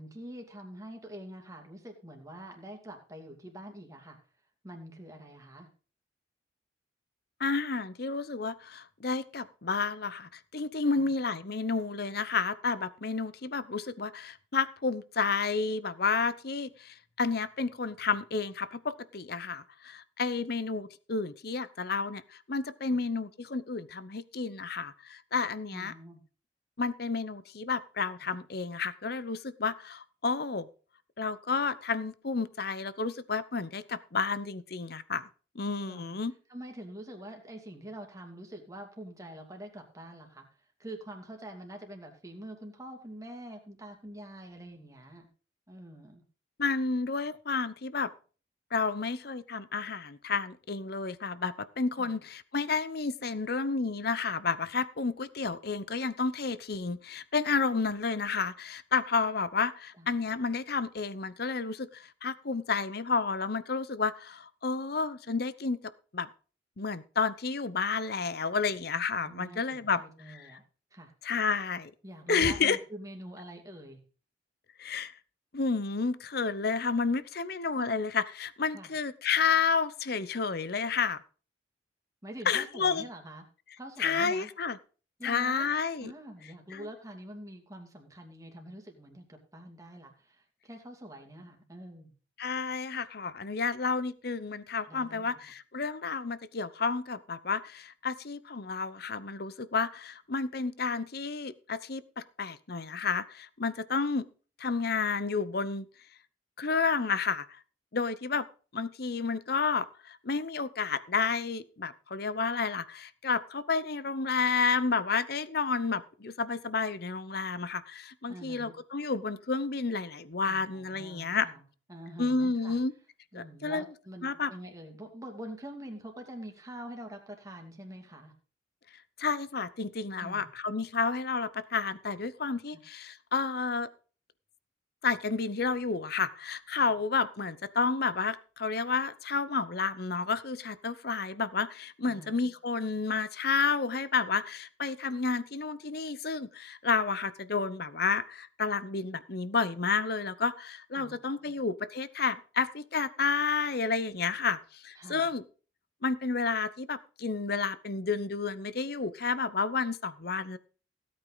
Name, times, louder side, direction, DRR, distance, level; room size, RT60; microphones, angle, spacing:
voice 1, 0.0-4.2 4.6-5.7 10.9-11.1 22.9-23.0 25.7-26.2 35.9-36.2 36.5-40.5 40.8-45.3 45.7-46.2 52.0-52.2 60.0-60.1 69.2-70.6 70.9-71.1 72.0-74.0 77.8-78.0 78.7-78.9 82.2-83.4 83.8-84.5 85.2-85.7 86.0-92.1 94.9-95.4 118.3-118.7 120.5-121.6 121.9-122.8 123.3-128.3 130.2-130.5 142.0-142.5 151.0-151.5 155.0-155.4, right 1 dB, 20° right, 2 dB, 2.5 m, -45 dB
voice 2, 7.4-25.9 26.8-30.7 31.2-35.3 35.5-36.3 46.6-48.1 48.7-65.8 66.1-66.3 66.8-70.6 71.2-71.9 72.3-72.8 74.8-75.1 75.5-81.2 82.5-83.1 84.0-84.8 85.2-86.1 86.7-86.9 92.4-104.3 104.6-105.9 106.6-107.6 107.9-108.5 108.7-121.5 122.2-122.9 123.3-123.9 124.2-124.5 129.2-133.9 135.0-155.4 156.0-160.6, left 4 dB, 60° left, 16 dB, 0.8 m, -31 dB
16.5 x 8.9 x 4.0 m, 0.38 s
head